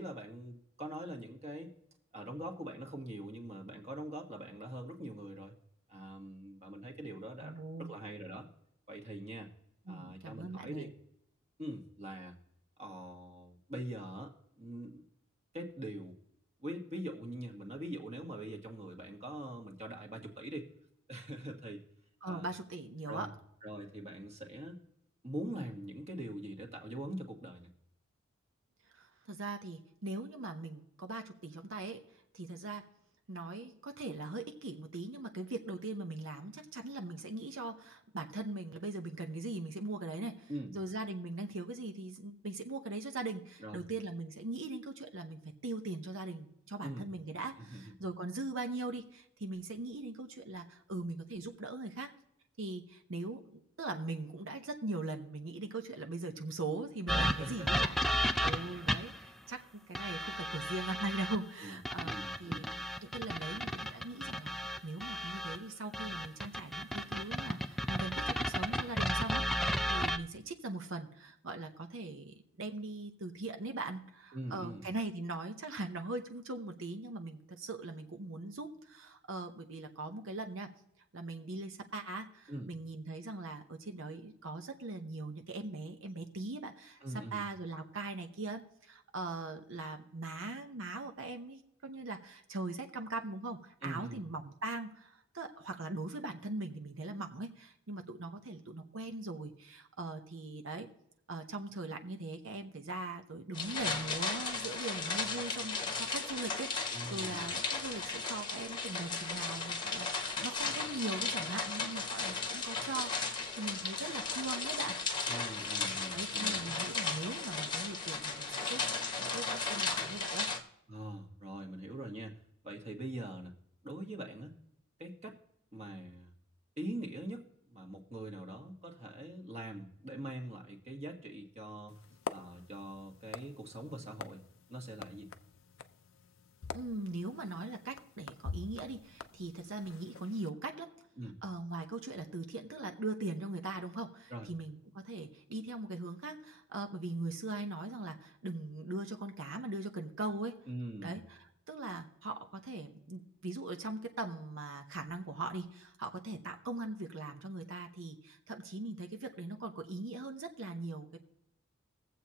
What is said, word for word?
Là bạn có nói là những cái, ờ, đóng góp của bạn nó không nhiều nhưng mà bạn có đóng góp là bạn đã hơn rất nhiều người rồi. Ờm, và mình thấy cái điều đó đã rất Ồ. là hay rồi đó. Vậy thì nha, Ừm, ờ, cho cảm mình ơn bạn hỏi đi, nè. ừm, là, ờ, bây giờ á, ừm, cái điều ví ví dụ như nha, mình nói ví dụ nếu mà bây giờ trong người bạn có mình cho đại ba chục tỷ đi, thì, Ờ, ba ờ, chục tỷ nhiều á. rồi, rồi thì bạn sẽ muốn làm những cái điều gì để tạo dấu ấn cho cuộc đời này? Thật ra thì nếu như mà mình có ba chục tỷ trong tay ấy, thì thật ra nói có thể là hơi ích kỷ một tí, nhưng mà cái việc đầu tiên mà mình làm chắc chắn là mình sẽ nghĩ cho bản thân mình là bây giờ mình cần cái gì mình sẽ mua cái đấy này, rồi Ừm. gia đình mình đang thiếu cái gì thì s mình sẽ mua cái đấy cho gia đình. Rồi. Đầu tiên là mình sẽ nghĩ đến câu chuyện là mình phải tiêu tiền cho gia đình, cho bản thân mình Ừm. cái đã, rồi còn dư bao nhiêu đi thì mình sẽ nghĩ đến câu chuyện là, ừ, mình có thể giúp đỡ người khác. Thì nếu tức là mình cũng đã rất nhiều lần mình nghĩ đến câu chuyện là bây giờ trúng số thì mình làm cái gì nhỉ? Ừ, đấy, chắc cái này không phải của riêng ai đâu. Ừm, Ờ, ừm. thì những cái lần đấy mình cũng đã nghĩ rằng là nếu mà có như thế thì sau khi mà mình trang trải những cái thứ mà mình cần thiết cho cuộc sống, cho gia đình xong á, thì mình sẽ trích ra một phần, gọi là, có thể đem đi từ thiện ấy bạn. Ừm, Ờ, cái ừm. này thì nói chắc là nó hơi chung chung một tí nhưng mà mình thật sự là mình cũng muốn giúp. Ờ, bởi vì là có một cái lần nha, là mình đi lên Sapa á, mình Ừm. nhìn thấy rằng là ở trên đấy có rất là nhiều những cái em bé em bé tí á bạn, Ừm, Sapa ừm. rồi Lào Cai này kia á, ờ, là má má của các em ấy coi như là trời rét căm căm, đúng không? Ừm, Áo thì ừm. mỏng tang, tức là hoặc là đối với bản thân mình thì mình thấy là mỏng ấy, nhưng mà tụi nó có thể là tụi nó quen rồi. Ờ, thì đấy, ờ, trong trời lạnh như thế các em phải ra rồi đứng nhảy múa giữa đường mua vui xong sẽ cho khách du lịch ấy, rồi là Ừm. khách du lịch sẽ cho các em từng đồng từng hào, rồi, gọi là, nó không có nhiều đi chẳng hạn nhưng mà, gọi là, cũng có cho, thì mình thấy rất là thương ấy bạn. Ừm, ừm, Đấy, cho ừm, nên là mình nghĩ ừm. là nếu mà mình có nhiều tiền thì mình sẽ giúp giúp các em nhỏ như vậy á. Ờ, rồi, mình hiểu rồi nha. Vậy thì bây giờ nè, đối với bạn á, cái cách mà ý nghĩa nhất mà một người nào đó có thể làm để mang lại cái giá trị cho, ờ, cho cái cuộc sống và xã hội nó sẽ là cái gì? Ừm, nếu mà nói là cách để có ý nghĩa đi, thì thật ra mình nghĩ có nhiều cách lắm. Ừm. Ờ, ngoài câu chuyện là từ thiện, tức là đưa tiền cho người ta, đúng không? Rồi. Thì mình cũng có thể đi theo một cái hướng khác, ờ, bởi vì người xưa hay nói rằng là "Đừng đưa cho con cá mà đưa cho cần câu" ấy. Đấy, Ừm. tức là họ có thể ừm, ví dụ ở trong cái tầm mà khả năng của họ đi, họ có thể tạo công ăn việc làm cho người ta thì thậm chí mình thấy cái việc đấy nó còn có ý nghĩa hơn rất là nhiều cái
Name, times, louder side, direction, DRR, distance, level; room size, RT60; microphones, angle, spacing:
voice 1, 0.0-1.7 2.1-5.5 5.9-8.5 8.9-9.5 9.9-10.9 11.6-12.4 12.8-14.3 14.6-15.0 15.5-16.2 16.6-20.7 21.1-21.8 22.2-22.5 23.1-23.3 23.6-24.8 25.2-27.7 40.5-40.7 43.6-43.8 46.8-47.1 47.6-47.9 57.1-57.7 58.0-58.1 61.6-61.8 62.0-62.7 74.3-74.8 82.5-82.7 87.0-87.4 93.8-94.2 106.9-107.5 115.3-116.8 120.9-123.5 123.8-124.5 125.0-125.4 125.7-126.3 126.8-127.4 127.7-132.0 132.3-134.4 134.7-135.3 141.2-141.4 144.3-144.5 150.7-151.2, right 1 dB, 30° right, 3 dB, 1.3 m, -43 dB
voice 2, 7.4-7.9 9.9-10.9 22.2-23.3 28.9-32.0 32.3-32.8 33.3-52.1 52.6-62.7 63.0-64.5 64.8-80.7 81.1-87.0 87.3-100.9 101.3-115.0 116.1-118.8 119.2-120.5 136.7-140.9 141.4-150.5 151.0-161.2, right 2 dB, 70° right, 6 dB, 0.8 m, -41 dB
sound 1, 57.1-59.2 59.9-61.4 61.8-65.6 65.9-70.2, equal, ahead, 0.4 m, -34 dB
sound 2, 103.5-120.6, left 4 dB, 20° left, 1.0 m, -36 dB
sound 3, 131.9-140.5, left 5 dB, 70° left, 0.5 m, -47 dB
20.5 x 7.6 x 2.8 m, 0.77 s
head